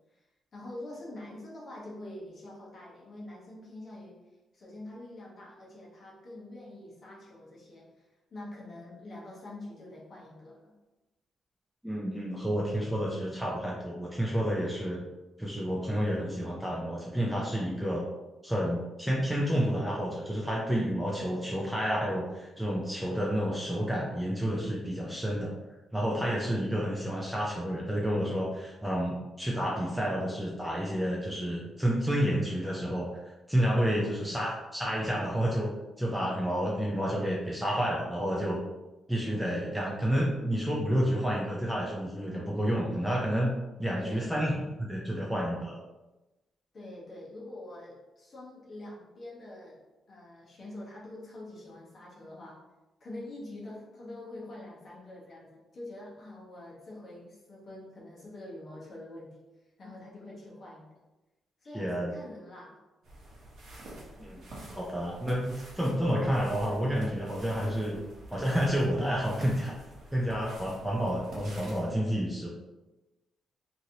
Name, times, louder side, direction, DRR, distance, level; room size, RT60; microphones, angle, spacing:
voice 1, 0.5-4.2 4.5-8.0 8.3-10.7 33.9-34.3 44.0-44.4 46.7-49.8 50.1-52.6 53.0-59.4 59.8-60.9 61.6-62.7, left 1 dB, 40° left, -4 dB, 1.0 m, -45 dB
voice 2, 11.8-15.0 15.4-18.1 18.4-25.5 25.9-33.1 33.5-35.7 36.0-38.6 39.1-43.5 43.8-44.5 44.8-45.8 61.7-62.1 64.2-64.4 64.7-68.0 68.3-69.7 70.1-72.5, equal, 5° right, -4 dB, 0.4 m, -30 dB
sound 1, 63.0-71.9, right 1 dB, 60° right, 0.9 m, -47 dB
3.0 x 2.6 x 2.7 m, 1.1 s
cardioid pair, 140°, 0 cm